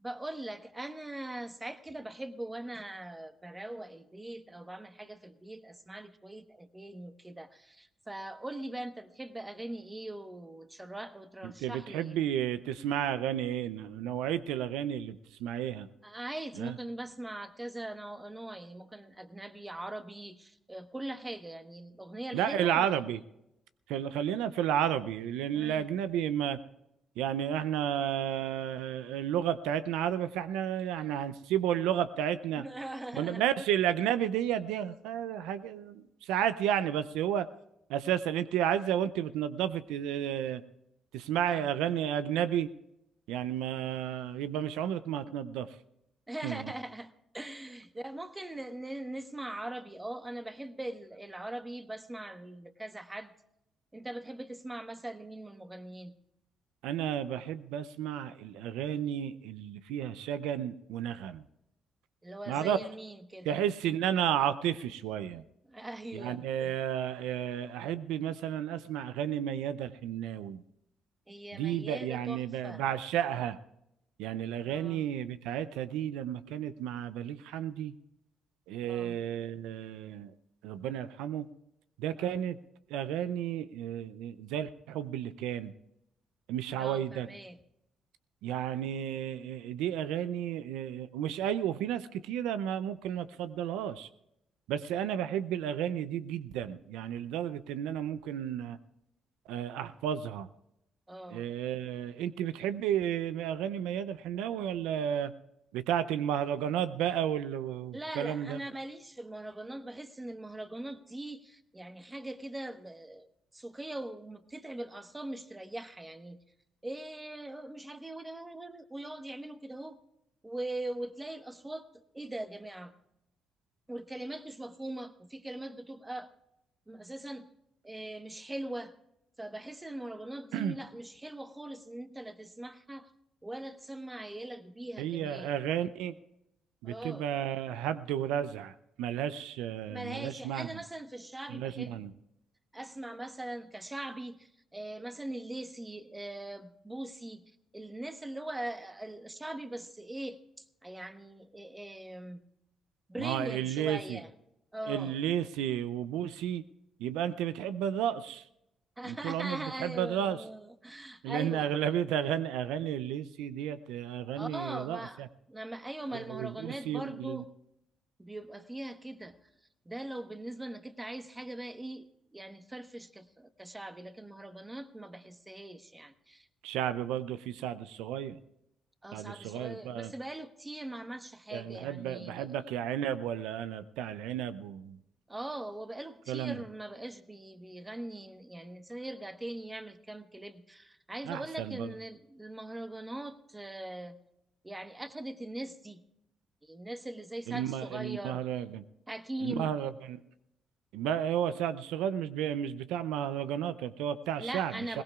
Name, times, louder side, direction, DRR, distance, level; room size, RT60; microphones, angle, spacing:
voice 1, 0.0-12.2 16.0-22.9 25.5-25.9 32.6-33.4 41.4-41.7 46.3-53.3 53.9-56.1 62.2-63.6 65.7-66.7 71.3-72.8 74.7-75.0 78.8-79.2 82.2-82.5 86.8-87.6 101.1-101.5 107.9-116.4 116.8-120.0 120.4-122.9 123.9-126.3 126.9-127.5 127.8-128.9 129.4-133.1 133.4-135.5 136.8-137.3 139.9-142.0 142.7-147.4 147.7-152.4 153.1-154.3 154.7-155.1 159.0-161.7 164.3-167.5 168.2-169.4 169.8-176.5 179.0-182.5 185.3-194.2 194.6-196.0 196.6-198.4 199.1-199.8 204.4-205.0, right 1 dB, 15° right, 9 dB, 1.1 m, -41 dB
voice 2, 11.4-15.9 16.6-16.8 22.3-23.2 23.9-26.6 27.2-32.7 33.2-37.5 37.9-40.6 41.1-42.7 43.3-45.8 46.4-46.7 56.8-61.4 62.5-62.8 63.4-65.4 66.1-70.6 71.5-73.6 74.2-77.9 78.7-80.3 80.6-81.5 82.0-82.6 82.9-85.7 86.5-87.3 88.4-94.1 94.7-98.8 99.5-100.5 101.3-105.3 105.7-108.6 130.5-130.8 135.0-136.1 136.8-140.7 141.5-142.1 153.2-154.2 154.9-156.6 157.0-158.4 159.0-160.4 161.2-165.3 166.1-167.4 176.6-178.4 179.1-180.1 181.5-185.0 186.3-186.6 191.3-191.9 197.5-198.8 199.4-200.2 200.9-205.0, right 10 dB, 90° right, 13 dB, 0.4 m, -32 dB
21.0 x 18.0 x 2.4 m, 0.83 s
supercardioid pair, 70°, 0 cm